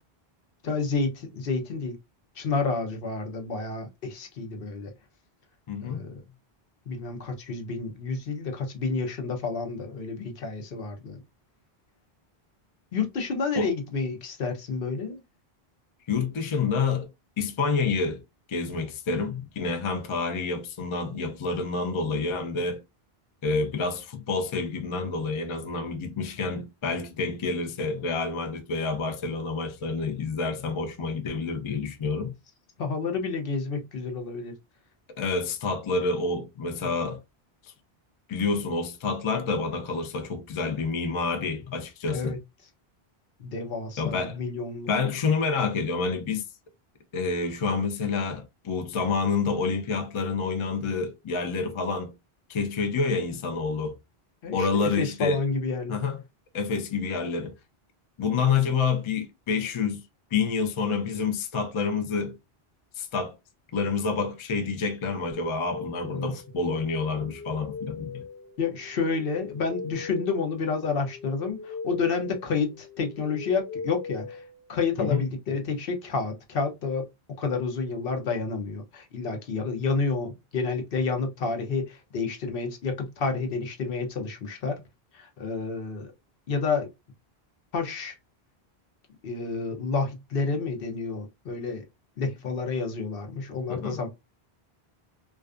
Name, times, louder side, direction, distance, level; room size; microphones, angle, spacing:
voice 1, 0.6-2.0 2.3-4.9 5.8-6.2 6.9-11.2 12.9-15.2 32.8-34.5 42.1-42.4 43.4-44.9 54.4-56.0 66.1-66.4 68.6-77.1 77.4-84.8 85.1-86.1 86.5-86.9 87.7-88.2 89.2-91.8 92.2-94.1, left 4 dB, 65° left, 0.9 m, -30 dB
voice 2, 5.7-6.1 13.5-13.7 16.1-17.1 17.4-18.2 18.5-22.8 23.4-32.3 35.2-37.2 37.6-37.7 38.3-42.4 44.0-44.4 44.9-46.4 47.1-52.1 52.5-54.0 54.5-55.4 55.9-56.2 56.5-57.5 58.2-60.0 60.3-62.4 63.0-63.3 63.7-68.2 75.0-75.2 93.7-94.0, left 4 dB, 45° left, 0.4 m, -28 dB
sound 1, 65.3-75.0, left 5 dB, 90° left, 1.0 m, -41 dB
2.4 x 2.3 x 2.3 m
omnidirectional pair, 1.0 m